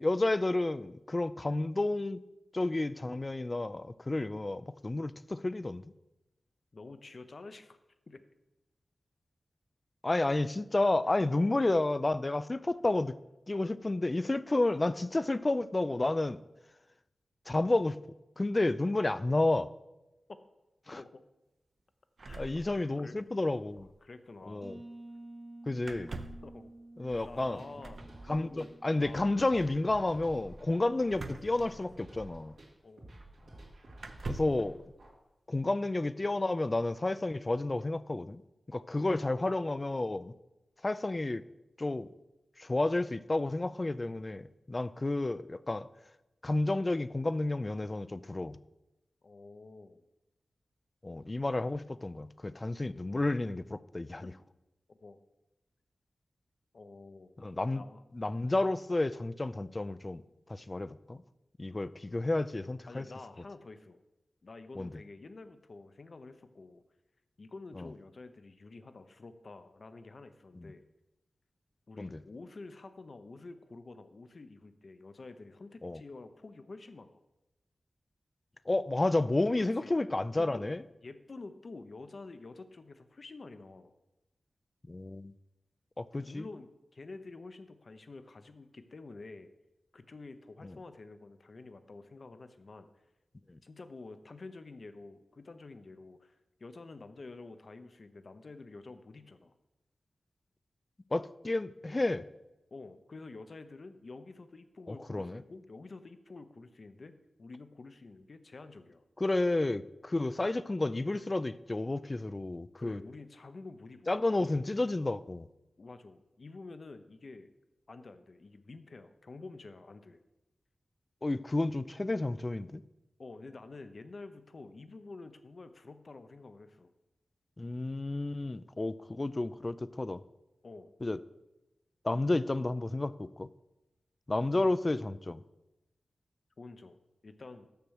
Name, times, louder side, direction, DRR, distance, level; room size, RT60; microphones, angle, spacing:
voice 1, 0.0-2.2 2.5-5.8 10.0-13.1 13.5-16.4 17.5-18.0 18.4-19.7 20.9-21.0 22.4-23.9 24.5-24.8 25.7-26.1 27.0-27.6 28.3-28.5 28.8-32.5 34.3-34.8 35.5-38.4 38.7-40.3 40.8-41.4 41.8-42.1 42.6-45.9 46.4-48.6 51.0-54.3 57.4-57.8 58.1-60.2 60.5-61.2 61.6-63.0 64.8-64.9 67.8-67.9 70.6-70.7 72.0-72.2 75.8-76.0 78.7-80.8 84.9-85.3 86.0-86.4 93.5-93.6 101.1-102.2 104.9-105.4 109.2-113.0 114.1-115.5 121.2-122.8 127.6-130.2 131.0-131.2 132.0-133.5 134.3-135.4, left 2 dB, 30° left, 16 dB, 0.4 m, -31 dB
voice 2, 6.7-7.8 8.1-8.2 10.3-10.4 11.1-11.6 20.3-20.4 21.0-21.2 22.2-23.2 23.7-24.7 26.4-26.7 27.3-29.3 32.8-33.2 38.9-39.3 49.2-50.0 54.9-55.2 56.7-57.3 57.8-58.0 62.9-64.0 64.4-66.8 67.4-70.8 71.9-77.2 79.6-79.9 80.4-80.7 81.0-83.9 86.1-89.5 89.9-92.9 93.6-99.5 102.7-109.0 112.7-114.1 115.8-117.5 117.9-120.2 123.2-126.9 130.6-130.9 134.5-134.7 136.6-137.0 137.2-137.7, left 3 dB, 55° left, 10 dB, 0.7 m, -49 dB
sound 1, 22.2-23.3 23.5-23.6 23.8-24.0 25.8-26.5 27.8-28.2 31.1-32.3 33.2-33.3 34.0-34.7, right 2 dB, 60° right, 0.7 m, -43 dB
sound 2, 24.6-30.2, right 2 dB, 35° right, 0.9 m, -51 dB
sound 3, 27.1-35.1, right 1 dB, 90° right, 2.4 m, -52 dB
6.8 x 6.6 x 6.3 m, 0.96 s
wide cardioid pair, 65°, 0 cm